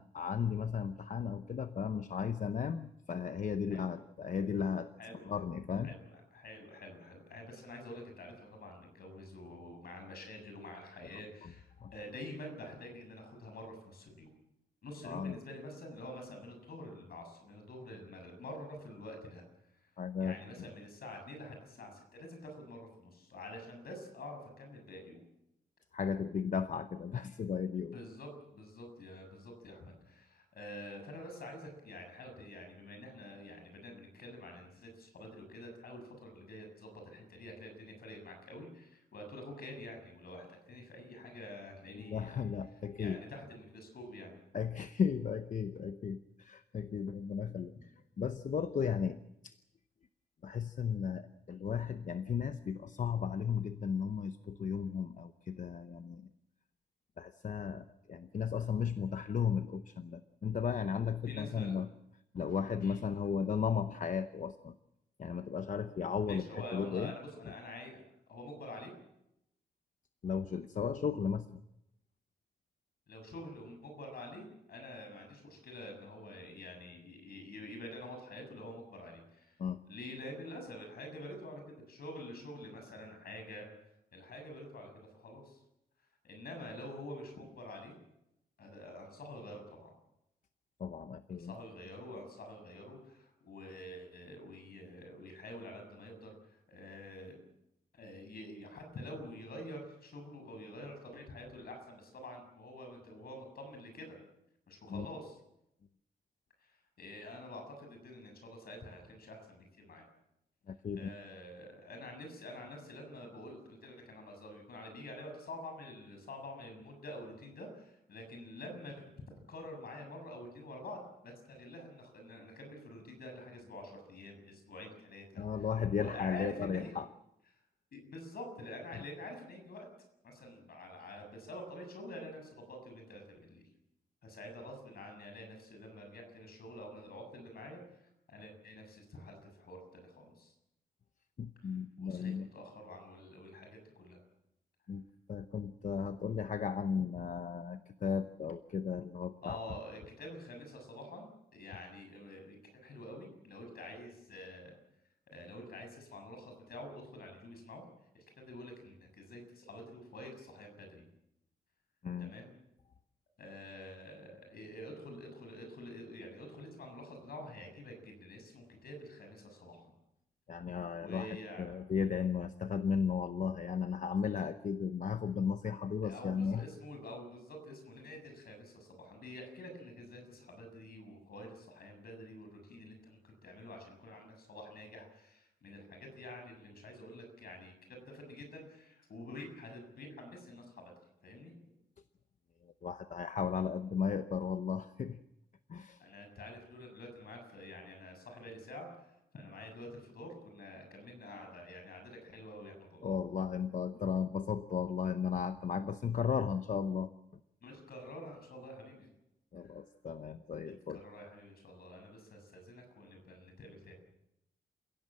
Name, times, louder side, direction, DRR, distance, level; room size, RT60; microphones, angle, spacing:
voice 1, 0.0-4.9 5.2-5.9 11.4-11.5 11.8-11.9 15.0-15.4 20.0-20.4 25.9-28.0 41.9-43.2 44.5-49.6 50.4-56.3 57.2-61.9 62.3-64.7 65.2-67.1 70.2-71.6 79.6-79.8 90.8-91.5 104.9-105.1 110.7-111.1 125.4-127.1 128.9-129.0 141.4-142.5 144.9-149.6 162.0-162.3 170.5-176.6 192.6-195.2 195.7-196.0 203.0-207.1 209.5-211.0, left 7 dB, 50° left, 11 dB, 0.8 m, -35 dB
voice 2, 5.8-14.3 14.8-19.4 19.7-19.9 20.2-25.2 27.9-42.4 43.0-44.4 61.3-61.8 62.8-63.0 66.3-68.0 68.3-68.9 73.1-79.6 79.9-83.7 84.1-85.6 86.2-88.0 88.6-89.9 91.3-97.4 97.9-104.2 104.7-105.4 106.6-110.1 110.9-125.7 126.0-127.0 127.9-129.9 130.2-133.6 134.2-140.5 141.6-141.7 142.0-144.2 147.2-147.3 149.4-154.8 155.3-157.8 158.1-161.0 162.2-162.5 163.4-169.9 171.0-172.1 176.0-190.9 191.2-191.5 196.0-203.1 207.6-209.1 209.6-209.7 210.6-214.0, left 1 dB, 65° left, 5 dB, 7.4 m, -48 dB
28.5 x 16.5 x 7.6 m, 0.82 s
wide cardioid pair, 145°, 17 cm